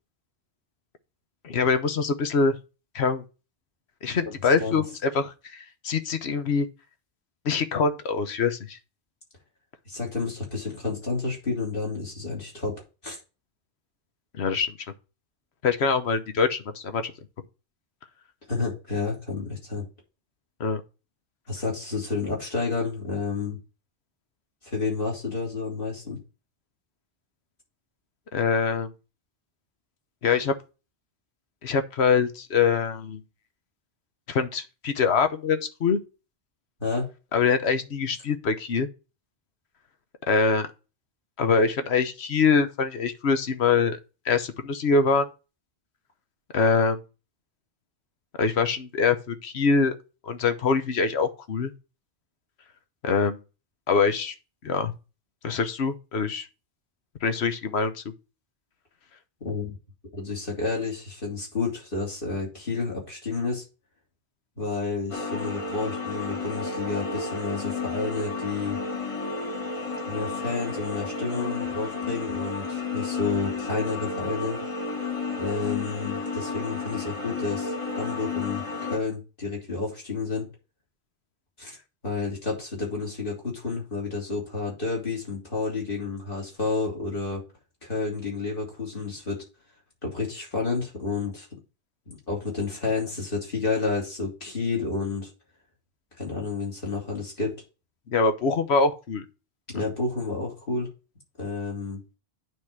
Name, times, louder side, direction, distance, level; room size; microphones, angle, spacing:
voice 1, 1.4-2.5 2.9-3.2 4.0-6.7 7.4-8.8 14.4-14.7 15.6-17.1 20.6-20.8 28.3-28.9 30.2-30.5 31.6-33.2 34.3-36.0 37.3-38.9 40.3-40.7 41.4-44.0 44.2-45.3 46.5-47.0 48.4-50.0 50.2-51.7 53.0-53.4 53.9-54.3 54.6-54.9 55.4-56.5 57.2-58.0 98.1-99.2, left 5 dB, 90° left, 1.2 m, -24 dB
voice 2, 9.9-13.2 18.5-19.9 21.5-23.6 24.6-26.2 36.8-37.1 59.4-59.8 60.1-63.6 64.6-68.8 70.1-74.6 75.4-80.5 81.6-81.8 82.0-87.4 87.8-89.4 90.0-91.5 92.1-95.3 96.2-97.6 99.7-100.9 101.4-102.2, left 4 dB, 55° left, 3.3 m, -30 dB
sound 1, 65.1-79.0, left 4 dB, 30° left, 1.2 m, -32 dB
9.3 x 3.8 x 5.9 m
omnidirectional pair, 1.1 m